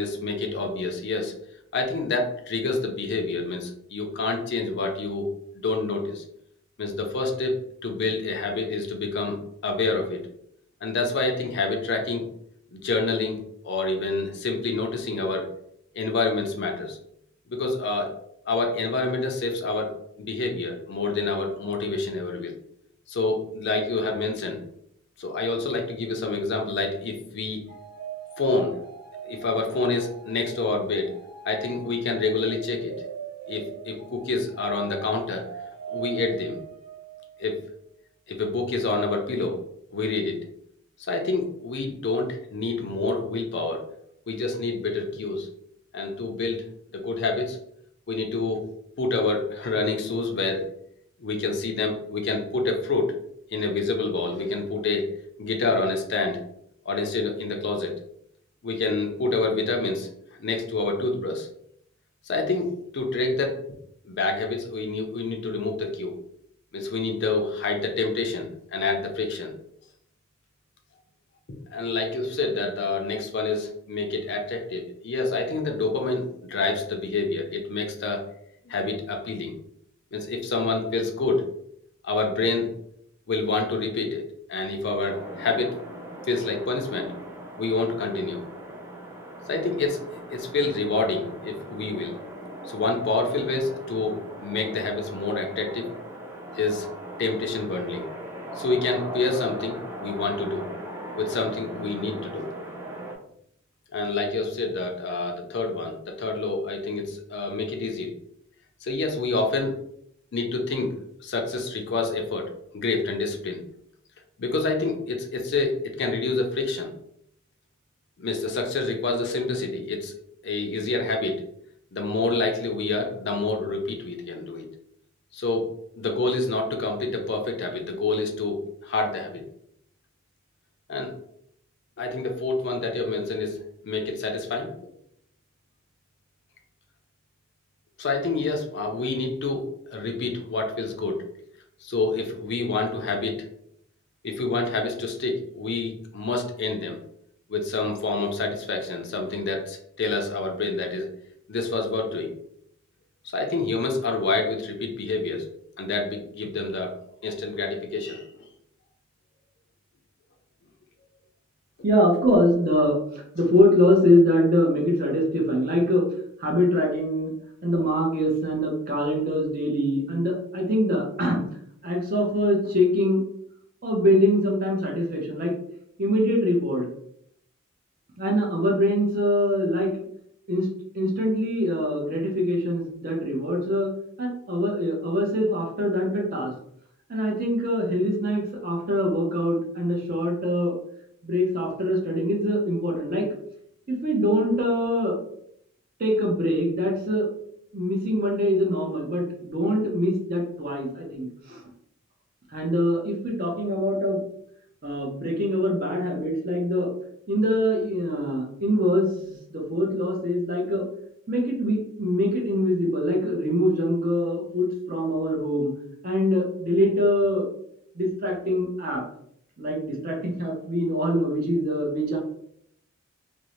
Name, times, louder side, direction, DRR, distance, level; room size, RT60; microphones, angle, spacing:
voice 1, 0.0-1.3 1.7-5.3 5.6-6.2 6.8-10.2 10.8-12.2 12.7-13.4 13.6-15.5 15.9-17.0 17.5-18.1 18.5-19.9 20.2-22.5 23.1-24.6 25.2-27.6 28.4-28.8 29.2-31.1 31.5-32.9 33.5-35.4 35.9-36.6 37.4-37.6 38.3-39.6 39.9-40.4 41.1-43.8 44.3-45.5 45.9-46.6 46.9-47.6 48.1-48.7 49.0-50.6 51.2-53.1 53.5-55.1 55.4-56.4 56.9-57.9 58.6-60.1 60.4-61.5 62.3-63.6 64.0-66.2 66.7-69.5 71.5-78.2 78.7-79.5 80.1-81.4 82.0-82.7 83.3-85.7 86.2-87.1 87.6-88.4 89.5-90.0 90.3-92.2 92.6-95.9 96.5-96.9 97.2-98.1 98.6-100.7 101.2-102.5 103.9-108.1 108.8-109.7 110.3-110.9 111.2-113.6 114.4-116.9 118.2-120.1 120.4-121.4 121.9-124.7 125.3-129.4 130.9-131.1 132.0-134.7 138.0-139.6 139.9-141.2 141.8-143.5 144.2-147.0 147.5-151.1 151.5-152.3 153.3-155.5 155.8-156.9 157.2-158.3, left 3 dB, 55° left, 3 dB, 0.4 m, -27 dB
sound 1, 27.6-37.4, right 8 dB, 80° right, 1.4 m, -41 dB
sound 2, 85.0-103.2, right 1 dB, 10° right, 0.3 m, -39 dB
voice 2, 161.8-166.1 166.4-167.3 167.6-171.4 171.8-173.2 173.8-175.6 176.0-176.9 178.2-179.9 180.5-180.7 180.9-183.9 184.2-186.5 187.1-190.7 191.2-193.3 193.9-195.2 196.0-197.3 197.7-201.6 202.5-204.2 204.8-206.9 207.3-210.8 211.3-215.7 216.0-217.5 217.9-219.0 219.6-222.2, left 1 dB, 45° right, 0 dB, 0.6 m, -23 dB
2.6 x 2.1 x 2.9 m, 0.70 s
head